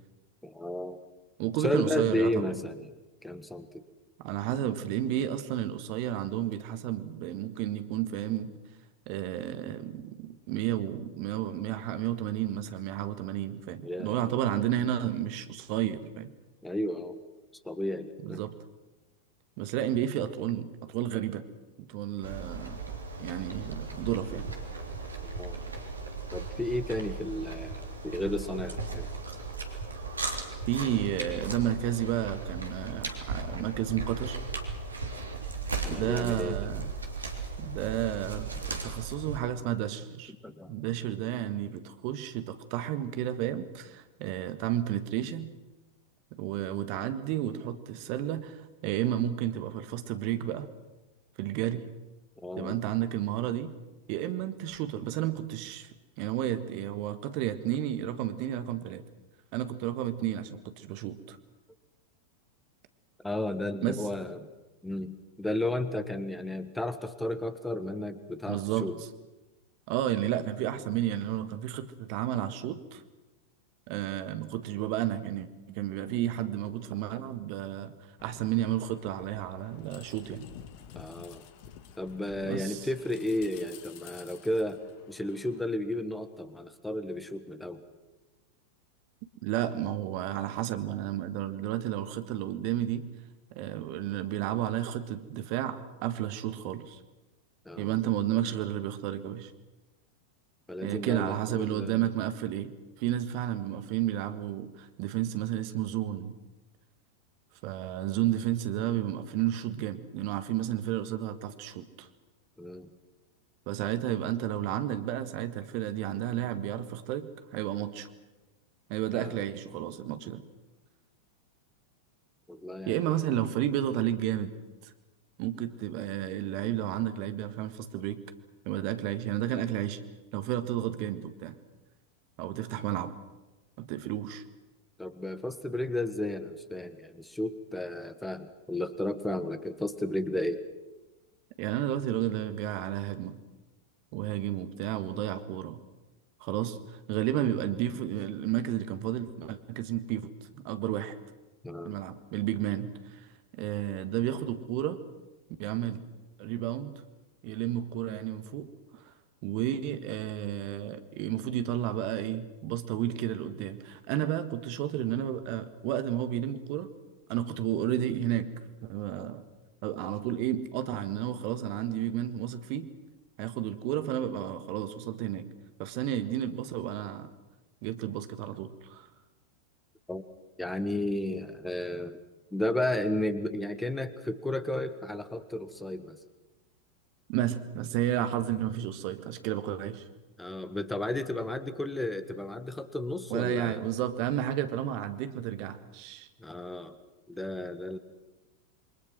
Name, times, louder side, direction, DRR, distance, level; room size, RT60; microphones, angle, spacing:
voice 1, 0.4-1.0 1.6-3.0 3.2-3.8 13.8-14.3 16.6-17.2 17.6-18.5 25.2-25.6 26.3-29.1 35.8-36.7 40.4-40.7 52.4-52.8 63.2-64.5 64.8-69.0 80.9-81.4 82.0-84.8 85.1-87.8 97.6-97.9 100.7-102.0 112.6-112.9 119.1-119.4 122.5-123.3 135.0-140.6 151.6-152.0 180.1-180.2 180.6-182.2 182.5-186.2 190.4-193.8 196.4-196.9 197.3-198.0, left 1 dB, 5° left, 11 dB, 1.7 m, -33 dB
voice 2, 1.4-2.5 4.2-8.5 9.1-16.3 18.2-18.5 19.6-21.5 21.9-22.8 23.2-24.5 30.3-30.4 30.7-34.4 35.9-36.9 37.6-40.3 40.7-45.5 46.3-50.7 51.4-51.9 52.6-53.7 54.1-55.9 56.2-59.0 59.5-61.4 63.8-64.1 68.5-68.9 69.9-73.0 73.9-77.9 78.2-80.5 82.4-82.9 89.4-93.1 93.5-97.0 97.8-99.5 100.8-106.4 107.6-112.1 113.7-118.1 118.9-120.4 122.8-124.6 124.8-124.9 125.4-128.2 128.6-130.0 130.3-131.6 132.4-133.1 133.8-134.4 141.6-143.4 144.1-145.8 146.4-151.2 151.8-155.0 155.6-156.1 156.4-157.0 157.4-159.1 159.4-166.9 167.3-168.5 168.8-169.4 169.8-172.9 173.4-175.5 175.8-177.3 177.8-179.1 187.3-190.0 193.3-196.3, right 12 dB, 45° right, 10 dB, 1.6 m, -32 dB
sound 1, 22.2-39.4, right 4 dB, 75° right, 3.2 m, -37 dB
sound 2, 78.2-85.6, left 9 dB, 45° left, 1.6 m, -51 dB
27.5 x 24.5 x 6.3 m, 1.1 s
figure-of-eight pair, 90°, 0 cm